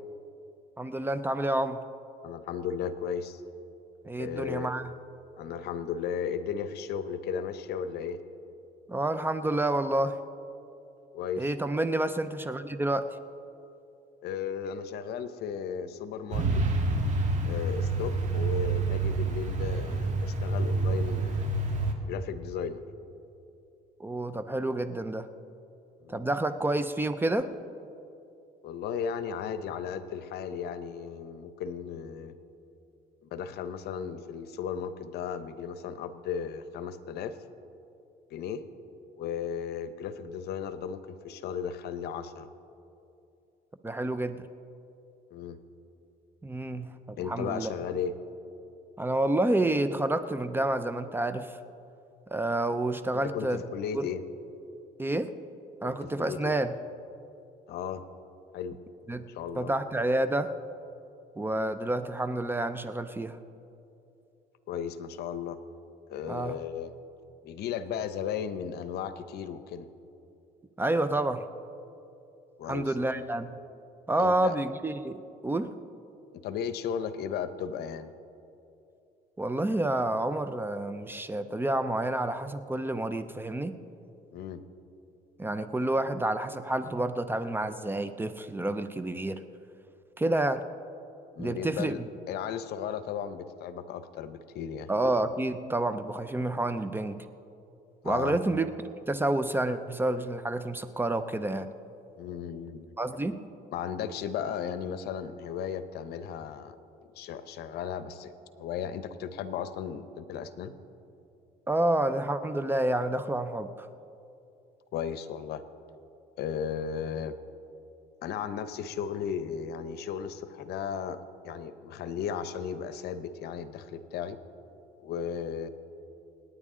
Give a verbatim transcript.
الحمد لله. انت عامل ايه يا عمر؟ انا الحمد لله كويس. ايه الدنيا آه، معاك؟ انا الحمد لله. الدنيا في الشغل كده ماشية ولا ايه؟ اه الحمد لله والله. كويس. ايه طمني بس، انت شغال ايه دلوقتي؟ آه، انا شغال في سوبر ماركت. آه، ستوك، وباجي بالليل آه، بشتغل اونلاين آه، جرافيك ديزاينر. اوه طب حلو جدا ده. طب دخلك كويس فيه وكده؟ والله يعني عادي على قد الحال، يعني ممكن آه، بدخل مثلا في السوبر ماركت ده بيجي مثلا قبض خمس تلاف جنيه، وجرافيك ديزاينر ده ممكن في الشهر يدخل لي عشرة. طب ده حلو جدا. مم. امم طب انت الحمد بقى لله. شغال ايه؟ انا والله اتخرجت من الجامعة زي ما انت عارف. آه انت واشتغلت كنت في كلية دكتور. ايه؟ ايه؟ انا كنت في كنت في كلية ايه؟ اسنان. اه، حلو. ما شاء الله. فتحت عيادة، ودلوقتي الحمد لله يعني شغال فيها. كويس ما شاء الله. اه آه بيجي لك بقى زباين من انواع كتير وكده؟ ايوه طبعا. الحمد كويس. لله يعني. اه انت بيجي لي. قول. طبيعة شغلك ايه بقى بتبقى يعني؟ والله يا عمر، آه، مش طبيعة معينة، على حسب كل مريض، فاهمني؟ امم يعني كل واحد على حسب حالته برضه اتعامل معاه ازاي، طفل راجل كبير كده يعني. دي بيبقى بتفرق. ال- العيال الصغيرة طبعا بتتعبك اكتر بكتير يعني. اه اكيد طبعا بيبقوا خايفين من حقن البنج، اه. واغلبيتهم بيبقى تسوس يعني بسبب الحاجات المسكرة وكده يعني. مم. قصدي. ما عندكش بقى يعني مثلا هواية بتعملها ش- شغالها بس؟ هواية انت كنت بتحب اصلا طب الاسنان؟ اه الحمد لله يعني دخلوا عن حب. كويس والله. آه، انا عن نفسي في شغلي، يعني شغل الصبح ده يعني مخليه عشان يبقى ثابت يعني الدخل بتاعي.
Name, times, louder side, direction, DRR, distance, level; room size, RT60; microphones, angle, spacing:
voice 1, 0.8-1.8 4.0-4.9 8.9-10.2 11.4-13.1 24.0-25.3 26.1-27.5 43.8-44.5 46.4-47.7 49.0-51.5 52.3-53.6 53.9-54.1 55.0-55.3 55.8-56.7 59.1-59.3 59.6-60.5 61.4-63.4 66.3-66.6 70.8-71.5 72.7-73.5 74.1-75.7 79.4-83.8 85.4-89.4 90.2-90.6 91.4-92.0 94.9-97.2 98.0-98.7 99.0-101.7 103.0-103.4 111.7-113.9, right 1 dB, 10° right, 11 dB, 0.6 m, -29 dB
voice 2, 2.2-3.4 4.2-4.7 5.4-8.2 11.1-11.5 14.2-16.6 17.5-21.5 22.1-22.8 26.0-26.2 28.6-32.4 33.3-37.4 38.3-38.6 39.1-42.5 45.3-45.6 47.2-48.2 53.1-54.2 55.8-56.5 57.7-58.0 58.5-58.8 59.3-59.7 64.7-65.6 66.1-66.9 67.4-69.9 72.6-72.9 74.2-74.6 76.3-78.1 84.3-84.6 91.4-92.0 92.3-94.9 98.0-98.4 102.2-103.0 103.7-106.8 107.2-108.3 108.6-110.7 114.9-115.6 116.4-117.4 118.2-124.4 125.0-125.7, left 7 dB, 75° left, 12 dB, 0.8 m, -35 dB
Truck, 16.3-21.9, right 3 dB, 45° right, 1.8 m, -28 dB
27.0 x 9.6 x 3.8 m, 2.7 s
cardioid pair, 110°, 17 cm